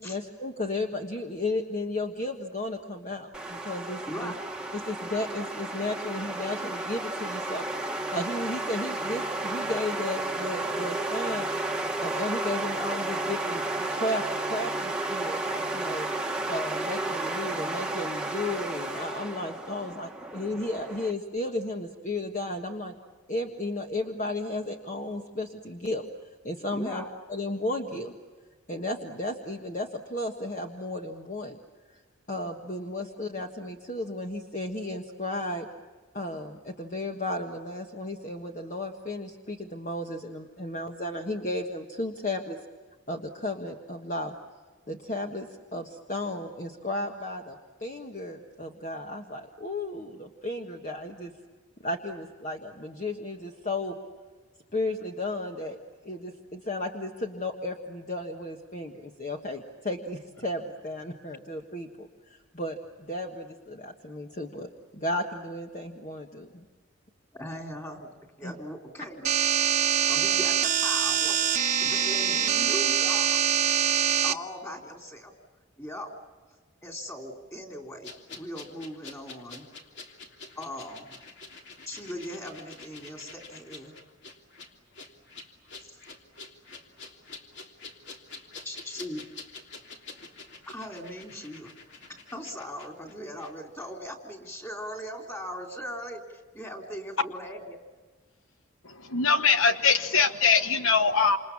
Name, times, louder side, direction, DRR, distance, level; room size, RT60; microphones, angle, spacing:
voice 1, 0.0-4.3 4.7-7.6 8.1-11.5 12.0-13.6 13.9-16.1 16.5-22.9 23.3-26.0 26.4-27.0 27.3-28.1 28.7-31.6 31.9-32.0 32.3-35.7 36.1-42.6 43.1-44.3 44.9-51.3 51.8-54.0 54.7-66.6 68.4-68.5, left 1 dB, 35° left, 2 dB, 1.5 m, -34 dB
sound 1, 3.3-21.1, right 2 dB, 5° right, 1.5 m, -32 dB
voice 2, 4.1-4.4 26.7-27.1 67.3-68.1 68.4-69.3 70.1-73.5 74.2-75.3 75.8-76.1 76.8-79.7 80.6-81.2 81.9-83.9 85.8-86.0 88.7-89.2 90.7-91.7 92.1-97.8, equal, 15° left, 2 dB, 3.4 m, -39 dB
sound 2, 69.2-74.3, right 9 dB, 35° right, 1.2 m, -24 dB
sound 3, 78.0-93.5 93.8-93.9, left 4 dB, 55° left, 3.1 m, -47 dB
voice 3, 98.8-101.4, left 5 dB, 70° left, 9 dB, 1.1 m, -22 dB
28.5 x 27.5 x 7.3 m, 1.4 s
head